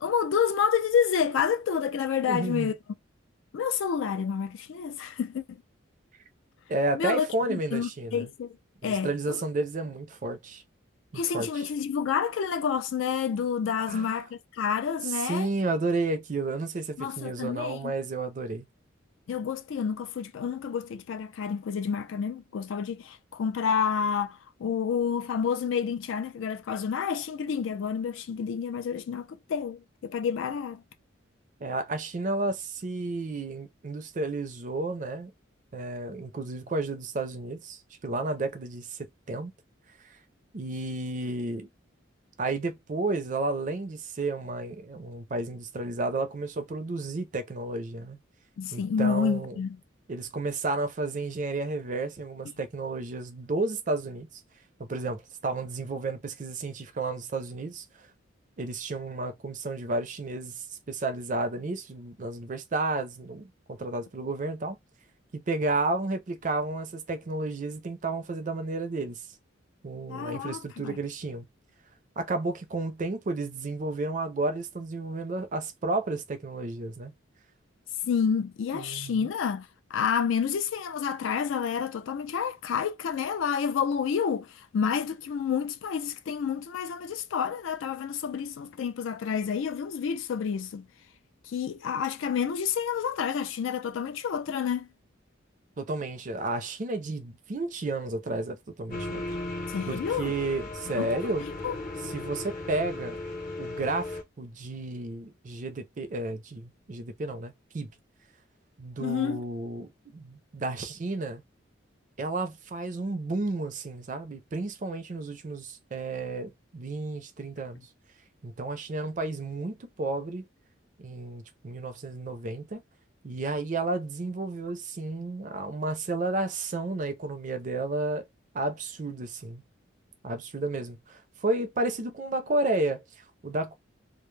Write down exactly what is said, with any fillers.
Uma ou duas modos de dizer, quase tudo aqui na verdade Uhum. mesmo. Meu celular é uma marca chinesa. É, Meu até iPhone vem notebook, da não sei China. se... A É, industrialização deles é muito forte. Muito recentemente forte. eles divulgaram aquele negócio, né, do, das marcas caras, né? Sim, eu adorei aquilo. Eu não sei se é fake Nossa, eu news ou não, também. mas eu adorei. Eu gostei, eu nunca fui de, eu nunca gostei de pagar caro em coisa de marca mesmo. Gostava de comprar o, o famoso Made in China, que agora fica usando, ah, é Xing Ling. Agora o meu Xing Ling é mais original que o teu. Eu paguei barato. É, a a China, ela se industrializou, né? É, inclusive com a ajuda dos Estados Unidos, acho que lá na década de setenta. E aí depois, ela além de ser uma, um país industrializado, ela começou a produzir tecnologia, né? Sim, muito. Então, eles começaram a fazer engenharia reversa em algumas tecnologias dos Estados Unidos. Então, por exemplo, estavam desenvolvendo pesquisa científica lá nos Estados Unidos. Eles tinham uma comissão de vários chineses especializada nisso, nas universidades, no- contratados pelo governo e tal, que pegavam, replicavam essas tecnologias e tentavam fazer da maneira deles, com a Caraca, infraestrutura que eles tinham. Acabou que com o tempo eles desenvolveram, agora eles estão desenvolvendo a- as próprias tecnologias, né? sim, e a Uhum. China, há menos de cem anos atrás, ela era totalmente arcaica, né? Ela evoluiu mais do que muitos países que têm muito mais anos de história, né? Eu tava vendo sobre isso uns tempos atrás aí, eu vi uns vídeos sobre isso. Que a- acho que há menos de cem anos atrás a China era totalmente outra, né? Totalmente. A China de vinte anos atrás era totalmente outra. Sério? Porque, Tanto sério, tempo? se você pega o gráfico de G D P, é, de G D P não, né? P I B Uhum. do, da China, ela faz um boom, assim, sabe? Principalmente nos últimos é, vinte, trinta anos. Então a China era um país muito pobre em tipo, mil novecentos e noventa, e aí ela desenvolveu, assim, a- uma aceleração na economia dela absurda, assim. Absurda mesmo. Foi parecido com o da Coreia. O da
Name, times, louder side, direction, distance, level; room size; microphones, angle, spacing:
voice 1, 0.0-2.7 3.5-5.6 6.9-7.3 7.7-8.6 8.8-9.4 11.1-15.5 17.0-17.9 19.3-30.8 48.6-49.8 70.1-71.0 78.0-90.9 91.5-94.9 99.7-100.3 101.0-101.7 109.0-109.4, left 7 dB, 70° left, 0.3 m, -29 dB
voice 2, 2.3-2.7 6.7-8.3 8.8-10.6 11.2-11.7 13.8-14.2 15.1-18.6 31.6-35.3 35.7-39.5 40.0-40.2 40.5-41.7 42.4-48.2 48.7-49.6 50.1-54.4 54.8-57.8 58.6-64.8 65.3-69.3 69.8-71.5 72.2-77.1 78.7-79.3 95.8-99.2 99.9-101.4 102.0-103.2 103.6-107.9 108.8-111.4 112.2-117.8 118.4-120.5 121.0-122.8 123.2-128.2 128.5-129.6 130.2-133.7, right 2 dB, 40° right, 0.4 m, -32 dB
Dark Ghostly Mine Fatory Atmo Atmosphere, 98.9-104.2, left 2 dB, 45° left, 0.7 m, -36 dB
2.1 x 2.0 x 3.1 m
head